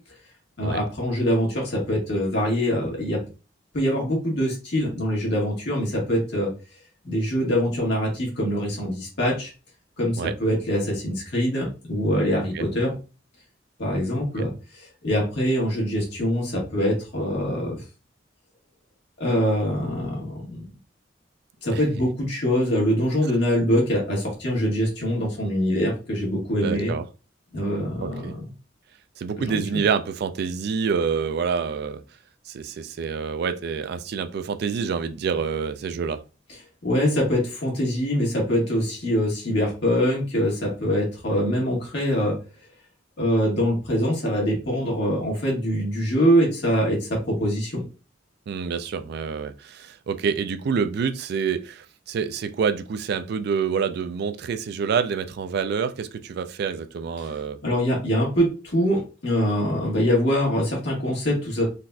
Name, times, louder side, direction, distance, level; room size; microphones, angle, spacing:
voice 1, 0.6-3.2 3.7-6.5 7.0-9.5 10.0-12.9 13.8-17.8 19.2-20.7 21.6-26.9 27.5-28.4 29.5-29.8 36.8-42.4 43.2-47.8 57.6-61.6, equal, 65° left, 1.6 m, -24 dB
voice 2, 26.6-27.0 28.0-28.3 29.2-32.0 32.5-36.2 48.5-57.6, right 6 dB, 60° right, 0.3 m, -27 dB
3.9 x 2.5 x 2.2 m
head